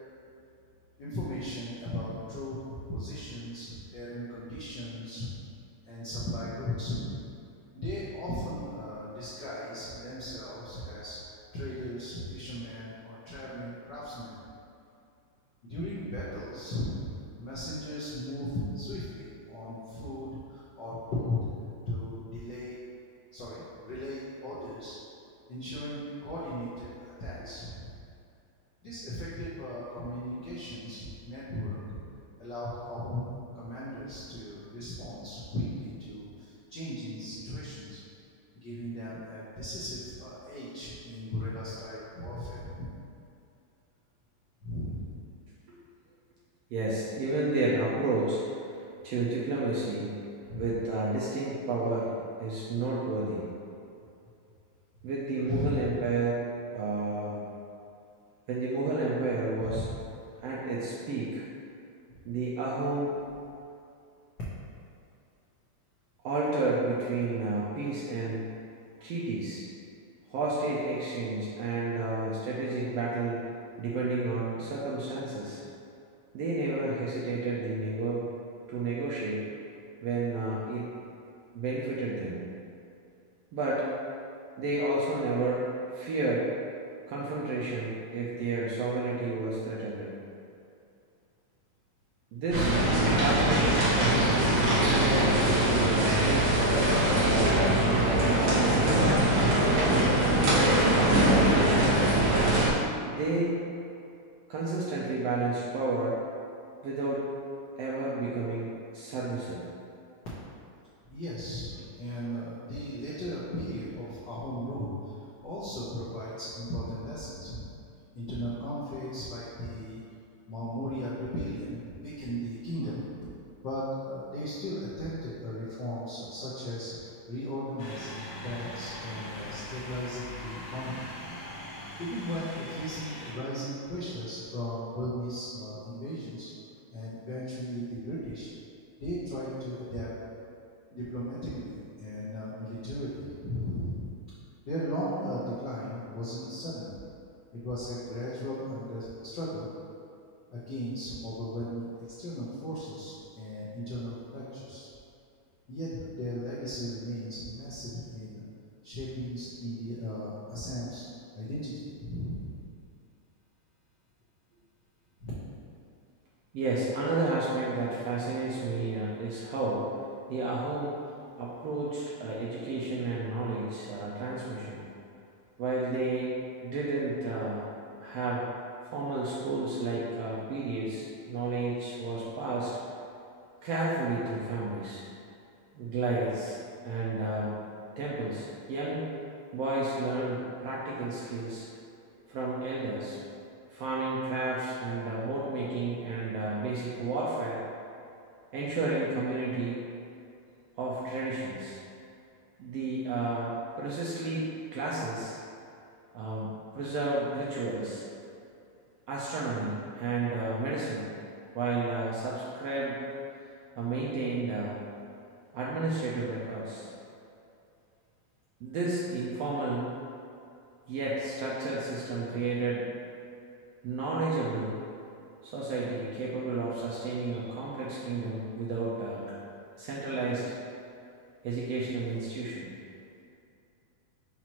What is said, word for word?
information about true positions, air conditions, and supply routes. They often uh, disguise themselves as traders, fishermen, or traveling craftsmen. During battles, messengers move swiftly on foot or boat to delay, sorry, relay orders, ensuring coordinated attacks. This effective uh, communications network allowed com- commanders to respond quickly to changing situations, giving them a decisive uh, edge in guerrilla-style warfare. Yes, even their approach to diplomacy with uh, distinct power is noteworthy. With the Mughal Empire, uh, when the Mughal Empire was at its peak, the Ahom altered between uh, peace and treaties, hostage exchange, and uh, strategic battle depending on circumstances. They never hesitated the nego- to negotiate when uh, it benefited them, but they also never feared confrontation if their sovereignty was threatened. This pragmatism makes uh, they consistently balanced power without ever becoming submissive. Yes, and uh, the later period of Ahom rule also provides important lessons. Internal conflicts like the Maurya rebellion weakened the kingdom, but uh, they still attempted uh, reforms such as reorganizing banks and uh, stabilizing the economy. Even when facing rising pressures from Burmese uh, invasions and eventually the British, they tried to adapt diplomatically and uh, militarily. Their long uh, decline wasn't sudden, it was a gradual under struggle against overwhelming external forces and internal fractures. Yet their legacy remains massive in shaping India, uh, Assam's identity. Yes, another aspect that fascinates me uh, is how the Ahom approached uh, education and knowledge uh, transmission. While they didn't uh, have formal schools like uh, periods, knowledge was passed carefully through families, glides, and uh, temples. Young boys learned practical skills from elders, farming crafts, and uh, boat making, and uh, basic warfare, ensuring community of traditions. The uh, precisely classes um, preserved rituals, astronomy, and uh, medicine, while uh, subscribed uh, maintained uh, administrative records. This informal yet structured system created knowledgeable society capable of sustaining a complex kingdom without a centralized educational institution.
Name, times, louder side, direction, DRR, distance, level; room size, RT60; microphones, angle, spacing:
voice 1, 1.0-5.3 5.8-7.2 7.7-11.2 11.5-14.3 15.6-21.4 21.9-22.8 23.3-25.0 25.5-27.9 28.8-32.0 32.4-38.0 38.5-42.8 44.6-45.2 50.4-50.7 55.5-55.8 59.6-59.9 111.1-115.2 115.4-117.7 118.1-120.0 120.5-123.0 123.6-131.0 132.0-136.5 136.9-138.5 139.0-140.1 140.9-144.1 144.6-146.9 147.6-149.7 150.5-151.9 152.2-154.9 155.7-158.5 158.8-161.0 161.3-162.5 165.2-165.3, equal, 85° left, -9 dB, 0.9 m, -37 dB
voice 2, 46.7-48.7 49.0-50.2 50.5-53.5 55.0-56.4 56.7-57.4 58.5-59.9 60.4-61.4 62.2-63.2 66.2-68.4 69.0-69.7 70.3-73.4 73.8-75.6 76.3-78.2 78.7-79.5 80.0-80.9 81.5-82.4 83.5-83.8 84.6-86.5 87.1-90.1 92.3-92.7 93.2-95.2 95.6-97.8 98.7-100.1 100.5-101.9 103.0-103.6 104.5-106.2 106.8-107.2 107.8-109.7 133.5-133.7 166.5-169.9 170.3-171.0 171.4-174.8 175.6-176.3 176.6-177.7 178.0-178.4 178.9-182.8 183.6-185.0 185.7-186.6 186.8-187.6 188.0-189.0 189.5-191.6 192.3-193.2 193.7-197.6 198.5-199.8 200.8-201.8 202.6-204.5 204.7-205.4 206.1-208.0 209.1-211.1 211.5-213.0 213.8-214.8 215.5-216.9 218.6-219.9 220.9-222.9 223.8-224.8 225.4-229.3 229.8-230.5 231.4-232.7, right 3 dB, 75° right, -6 dB, 1.5 m, -31 dB
sound 1, 92.5-102.7, right 1 dB, 60° right, 2.4 m, -23 dB
sound 2, 127.8-133.3, left 1 dB, 65° left, 2.0 m, -41 dB
5.8 x 5.8 x 3.0 m, 2.6 s
omnidirectional pair, 3.5 m